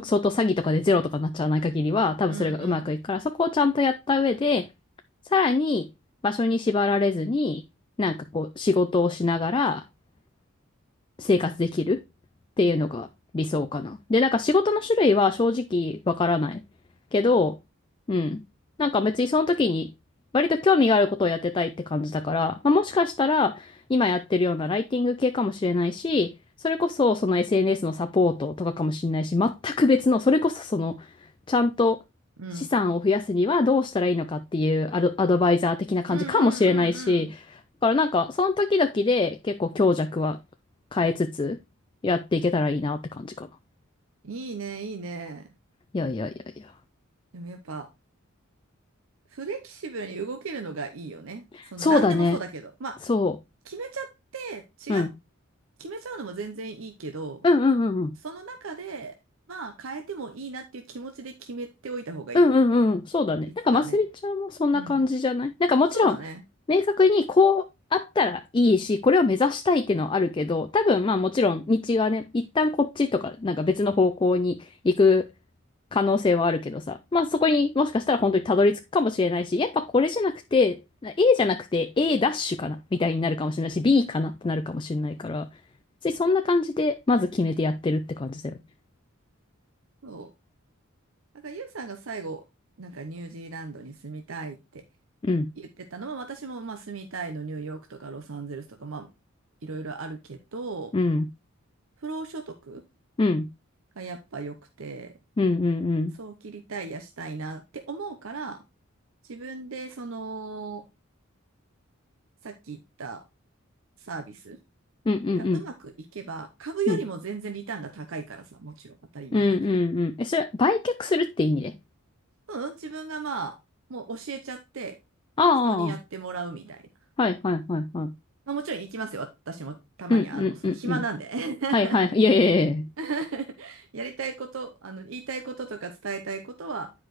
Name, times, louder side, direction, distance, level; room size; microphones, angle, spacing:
voice 1, 0.0-4.7 5.3-5.9 6.2-7.6 8.0-9.8 11.2-12.0 12.6-13.1 13.3-16.6 17.1-17.6 18.1-18.4 18.8-19.9 20.3-26.3 26.6-31.1 31.5-32.0 32.5-40.4 40.9-41.6 42.0-43.5 45.9-46.7 51.5-52.4 53.1-53.4 54.9-55.1 57.4-58.1 62.3-66.2 66.7-67.7 67.9-75.3 75.9-85.5 86.0-88.6 95.2-95.5 100.9-101.3 103.2-103.5 105.4-106.1 115.1-115.6 116.9-117.0 119.3-121.7 125.4-125.9 127.2-128.1 130.1-131.0 131.7-132.9, left 3 dB, 25° left, 0.3 m, -23 dB
voice 2, 2.3-2.9 32.4-32.7 36.1-37.3 44.2-45.5 47.3-47.9 49.3-51.4 51.7-53.0 53.7-55.0 55.8-57.4 58.2-59.2 59.5-62.5 63.7-64.0 64.7-65.0 65.9-66.4 90.0-90.3 91.4-92.4 92.8-94.8 95.6-99.1 99.6-100.9 102.0-102.8 104.0-105.1 106.2-108.6 109.2-110.9 112.4-113.2 114.0-114.6 115.4-119.5 122.5-123.5 123.9-124.9 125.7-126.8 128.5-132.0 133.0-136.9, right 4 dB, 70° right, 0.7 m, -36 dB
10.0 x 4.8 x 3.0 m
head